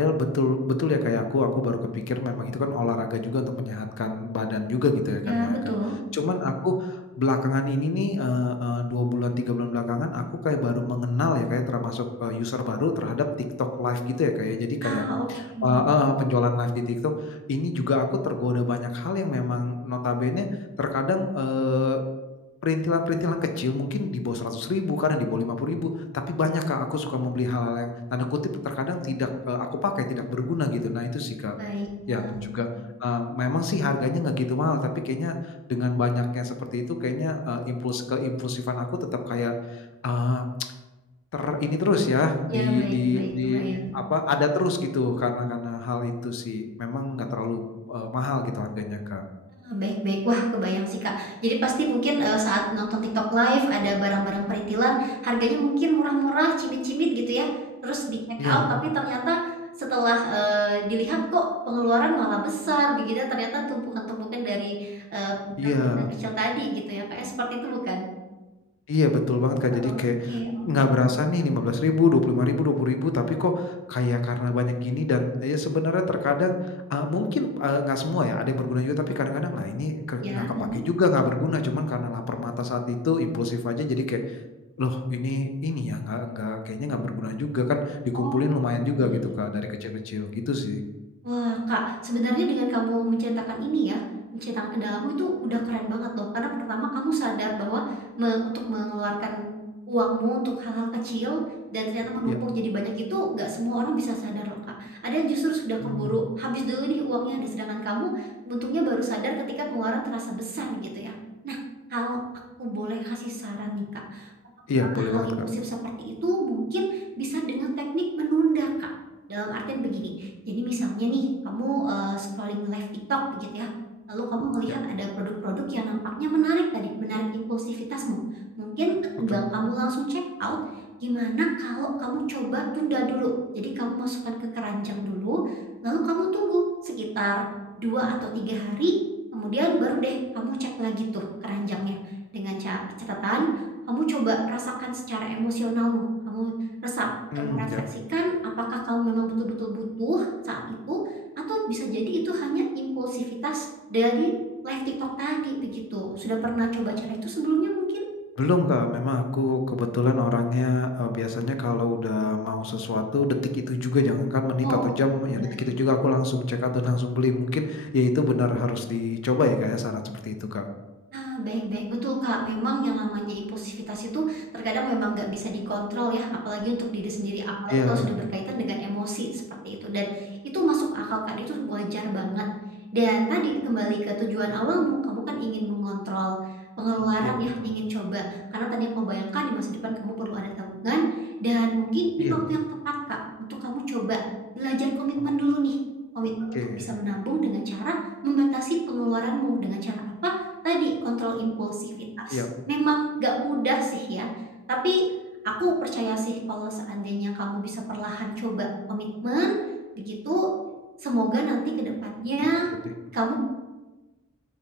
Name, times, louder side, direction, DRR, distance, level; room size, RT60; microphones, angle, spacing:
voice 1, 0.0-5.7 6.1-13.3 13.6-20.5 20.8-22.0 22.6-25.9 26.3-31.6 32.1-32.7 33.0-35.4 35.7-38.9 39.3-40.5 41.3-43.6 43.9-49.2 58.4-58.7 65.6-66.1 68.9-84.2 84.8-90.8 102.3-102.4 105.8-106.2 114.7-115.5 129.3-129.4 147.3-147.8 158.4-170.7 177.7-178.1 187.2-187.3 187.6-187.7 192.2-192.5 196.5-196.9 202.3-202.5, left 3 dB, 65° left, 7 dB, 0.4 m, -26 dB
voice 2, 5.3-6.0 14.8-15.3 15.5-15.9 31.6-32.5 42.5-43.9 49.5-57.5 57.8-68.1 69.7-70.0 70.3-70.7 80.2-80.8 88.1-89.3 91.2-94.0 94.3-99.5 99.9-101.4 101.7-111.1 111.4-111.6 111.9-112.2 112.6-113.9 114.1-114.3 114.8-115.6 116.0-118.9 119.3-122.8 123.1-123.7 124.1-128.2 128.6-130.6 131.0-135.5 135.8-137.4 137.8-139.0 139.3-142.0 142.3-142.8 143.1-146.5 146.8-147.1 147.3-147.7 148.1-151.0 151.5-154.3 154.6-158.0 164.6-165.0 165.4-165.5 171.1-182.5 182.9-186.4 186.8-191.0 191.4-194.2 194.5-195.8 196.1-198.0 198.2-200.0 200.2-200.3 200.6-202.4 202.7-204.3 204.7-205.0 205.4-209.6 210.0-210.5 211.0-212.7 213.1-213.4, right 1 dB, 50° right, 1 dB, 0.7 m, -27 dB
4.0 x 2.7 x 3.3 m, 1.1 s
head